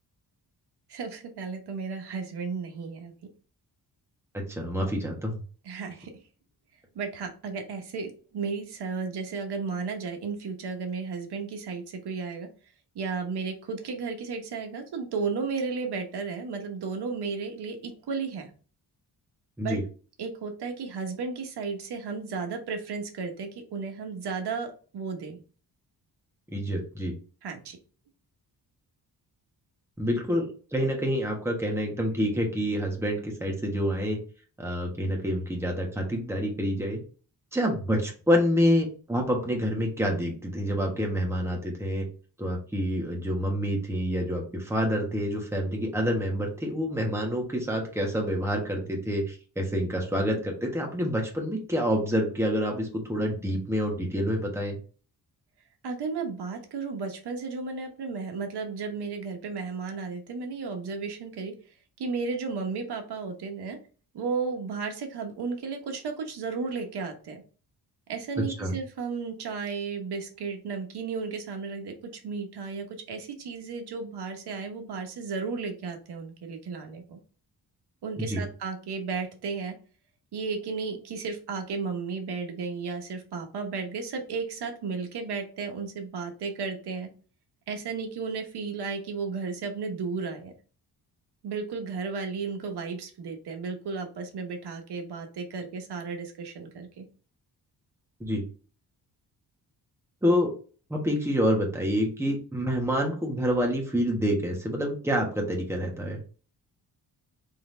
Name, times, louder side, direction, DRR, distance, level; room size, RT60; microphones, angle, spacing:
voice 1, 0.9-3.1 5.6-6.1 6.9-12.5 12.9-18.5 19.6-19.8 20.2-25.4 27.4-27.8 55.8-61.5 62.0-63.8 64.1-67.4 68.1-77.2 78.0-79.8 80.3-87.1 87.7-90.5 91.4-97.0, right 5 dB, 75° right, 5 dB, 1.1 m, -34 dB
voice 2, 4.3-5.3 19.6-19.8 26.5-27.1 30.0-34.2 34.6-37.0 37.5-42.1 42.4-54.8 68.6-68.7 78.2-78.4 98.2-98.4 100.2-100.5 100.9-106.2, equal, 5° right, 0 dB, 1.3 m, -27 dB
3.8 x 3.4 x 3.3 m, 0.39 s
cardioid pair, 95°, 40 cm